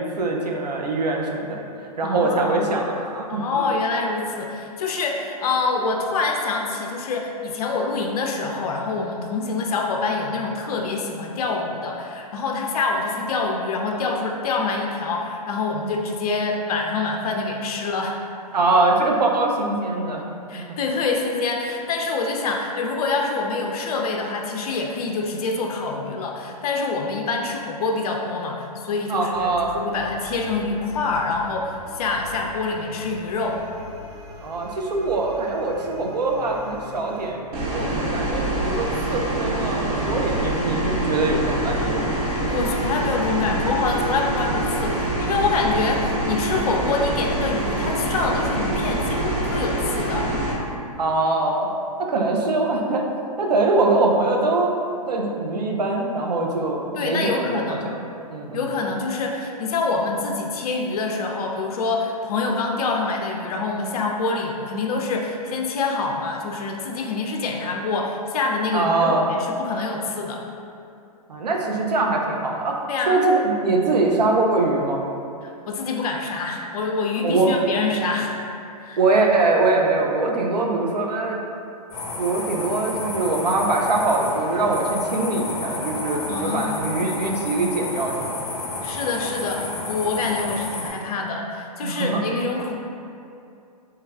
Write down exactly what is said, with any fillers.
次进了医院什么的，然后我才会想。哦，原来如此。就是，呃，我突然想起，就是以前我露营的时候，然后我们同行的小伙伴有那种特别喜欢钓鱼的，然后他下午就去钓鱼，然后钓出钓满一条，然后我们就直接晚上晚饭就给吃了。啊，这个包新鲜的。对，特别新鲜。但是我就想，如果要是我们有设备的话，其实也可以就直接做烤鱼了。但是我们一般吃火锅比较多嘛，所以就是、哦、就是会把它切成鱼块儿，然后下下锅里面吃鱼肉。哦，其实我感觉我吃火锅的话很少点，感觉比如刺身啊，我也没你就觉得有这种感觉。我从来没有这种感觉，我好像从来不怕刺，因为我感觉你吃火锅你点这个鱼，它上的都是鱼片，几乎不会有刺的。哦，那可能是我感觉，那可能是我跟我朋友都对鱼一般，然后就对，那有可能。有可能就是你像我们自己切鱼的时候，比如说朋友刚钓上来的鱼，然后我们下锅里肯定都是先切好嘛，就是自己肯定是检查过下的那个鱼肉里面是不可能有刺的。啊，那其实这样还挺好的。对呀、啊。你自己杀过过鱼吗？我自己不敢杀，我我鱼必须让别人杀。我也我也没有过，我顶多比如说，我顶多就是我妈把杀好的鱼让我去清理一下，就是就把那个鱼鱼鳍给剪掉。是的，是的，我感觉我是挺害怕的，就是有一种恐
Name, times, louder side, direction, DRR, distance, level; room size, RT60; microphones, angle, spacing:
voice 1, 0.0-1.6 2.0-3.7 18.5-20.2 29.1-29.8 34.4-42.1 51.0-51.7 52.1-53.0 53.4-54.7 55.1-58.0 58.3-58.6 68.7-69.4 71.3-72.8 73.1-75.1 77.2-77.6 79.0-81.4 82.2-88.3 91.8-92.2, right 3 dB, 85° right, 0 dB, 0.5 m, -23 dB
voice 2, 2.0-2.8 3.3-18.2 20.5-33.6 42.4-50.3 57.0-57.9 58.5-70.4 72.9-73.2 73.9-74.0 75.4-78.3 78.8-79.0 86.3-86.9 88.8-92.7, left 3 dB, 65° left, 1 dB, 0.4 m, -26 dB
sound 1, 29.3-37.3, equal, 60° right, 1.1 m, -42 dB
sound 2, 37.5-50.5, right 1 dB, 25° right, 0.5 m, -25 dB
Cricket in tree train, 81.9-90.9, left 2 dB, 35° left, 0.8 m, -31 dB
3.2 x 2.2 x 3.3 m, 2.6 s
hypercardioid pair, 125°, 20 cm